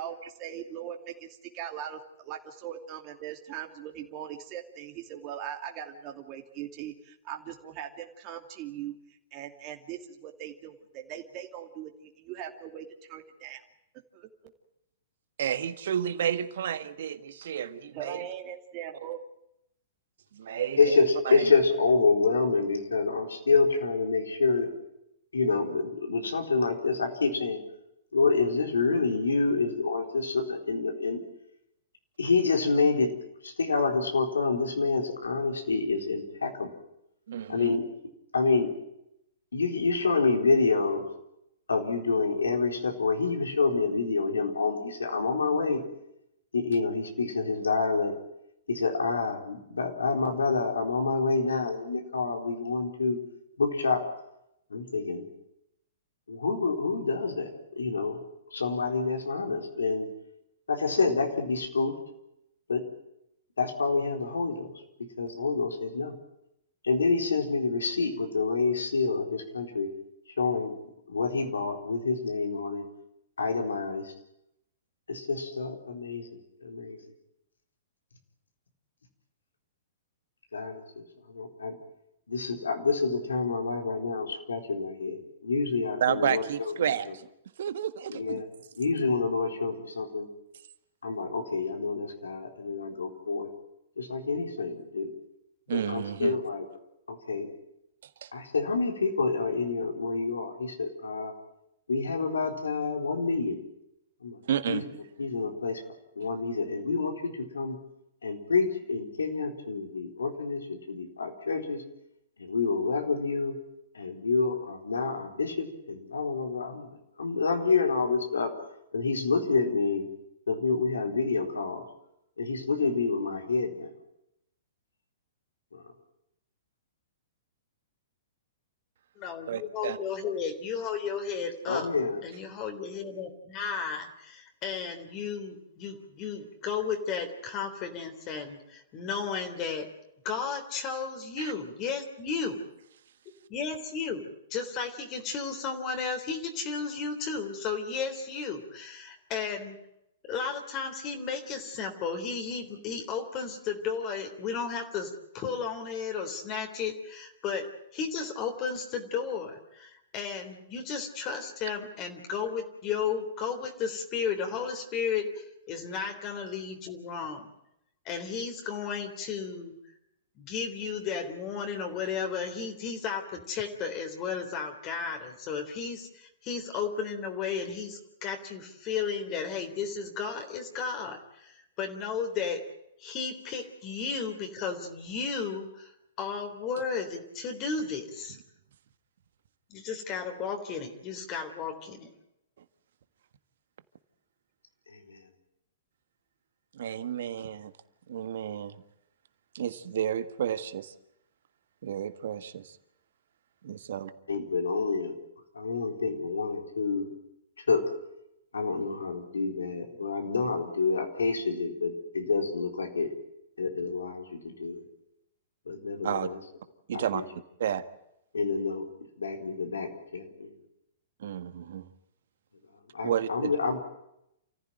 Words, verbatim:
always say, Lord, make it stick out like a, like a sore thumb, and there's times when he won't accept things. He said, well, I, I got another way to give to you. I'm just going to have them come to you, and, and this is what they doing. They, they, they going to do it. You, you have no way to turn it down. And he truly made it plain, didn't he, Sherry? He plain made it simple. Made it's it just plain. It's just overwhelming because I'm still trying to make sure, you know, with something like this, I keep saying, Lord, is this really you? Is or is this in the in? He just made it stick out like a sore thumb. This man's honesty is impeccable. Mm-hmm. I mean, I mean, you you showing me videos of you doing every step of the way. He even showed me a video of him on. He said, "I'm on my way." He, you know, he speaks in his dialect. He said, "Ah, but I, my brother, I'm on my way now. In the car, we going to bookshop." I'm thinking, who who does that? You know, somebody that's honest. And like I said, that could be spoofed, but that's probably have the Holy Ghost, because the Holy Ghost says no. And then he sends me the receipt with the raised seal of his country, showing what he bought with his name on it, itemized. It's just uh, amazing, amazing. God, this is, I don't, I, this is, I, this is the time of my life right now. I'm scratching my head. Usually I. All right, keep scratching. Yeah, usually when the Lord shows me something, I'm like, okay, I know that's God, and then I go for it, just like any saint would do. Mm-hmm. I'm still like, okay. I said, how many people are in your where you are? He said, uh, we have about uh, one million. I'm like, he's, he's in a place called one. He said, and we want you to come and preach in Kenya to the orphanage or to the five churches, and we will welcome you, and you are now our bishop, and blah blah blah. I'm like, I'm, I'm hearing all this stuff, and he's looking at me. So we, we have video calls, and he's looking at me with my head down. No, you hold your head. You hold your head up, okay. And you hold your head up high, and you you you go with that confidence and knowing that God chose you. Yes, you. Yes, you. Just like he can choose someone else, he can choose you too. So yes, you. And a lot of times he make it simple. He he he opens the door. We don't have to pull on it or snatch it, but he just opens the door, and you just trust him and go with your go with the Spirit. The Holy Spirit is not gonna lead you wrong, and he's going to give you that warning or whatever. He he's our protector as well as our guide. So if he's He's opening the way and he's got you feeling that, hey, this is God, it's God. But know that he picked you because you are worthy to do this. You just got to walk in it. You just got to walk in it. Amen. Amen. Amen. It's very precious. Very precious. And so. But only I don't think one or two took. I don't know how to do that. Well, I know how to do it. I pasted it, but it doesn't look like it, it, it allows you to do it. But nevertheless, oh, you talking about that? In the note, back in the back chapter. Mm-hmm. I, what is I, it? I,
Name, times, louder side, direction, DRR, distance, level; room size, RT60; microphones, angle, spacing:
voice 1, 0.0-8.9 9.3-13.6 14.1-14.3 17.9-19.2, right 10 dB, 35° right, 3 dB, 2.6 m, -40 dB
voice 2, 15.4-18.3 20.3-21.0 21.3-21.5 37.3-37.8 86.0-87.3 87.6-88.4 95.7-96.3 98.2-98.3 104.5-104.8 129.5-130.0 141.4-141.5 196.7-197.7 198.1-198.7 199.6-200.9 201.8-202.7 203.6-204.1 216.0-216.3 216.9-217.2 217.6-217.8 221.2-221.9 223.0-223.5, right 9 dB, 65° right, 12 dB, 1.6 m, -31 dB
voice 3, 20.8-24.7 25.3-27.6 28.1-31.2 32.2-33.1 33.4-36.7 37.5-37.9 38.3-38.7 39.5-41.0 41.7-45.8 46.5-48.1 48.7-53.2 53.6-54.0 54.7-55.3 56.3-57.5 57.8-58.2 58.5-60.1 60.7-62.0 62.7-62.8 63.6-64.7 65.2-66.1 66.8-69.9 70.4-70.7 71.1-72.8 73.4-74.1 75.1-76.3 76.6-77.0 80.5-81.7 82.3-87.1 88.1-88.5 88.8-90.3 91.0-93.5 94.0-95.1 95.7-96.6 97.1-97.5 98.3-101.3 101.9-103.6 104.2-104.4 104.7-104.8 105.2-105.8 106.2-107.8 108.2-111.8 112.4-113.5 113.9-118.5 118.9-120.1 120.5-121.9 122.4-123.9 125.7-125.8 131.7-132.2 194.9-195.2 204.3-205.2 205.5-207.1 207.7-207.9 208.5-213.1 213.6-214.8 215.7-216.4 216.9-217.2 218.3-218.8 219.2-220.5 222.9-223.8, left 4 dB, 80° left, 4 dB, 4.2 m, -28 dB
voice 4, 129.2-131.9 132.2-139.9 140.2-142.6 143.5-149.8 150.2-167.5 168.1-169.8 170.4-182.6 183.0-185.9 186.2-188.4 189.7-192.1, left 6 dB, 35° left, 4 dB, 3.6 m, -34 dB
28.5 x 15.0 x 9.1 m, 0.81 s
hypercardioid pair, 115°, 0 cm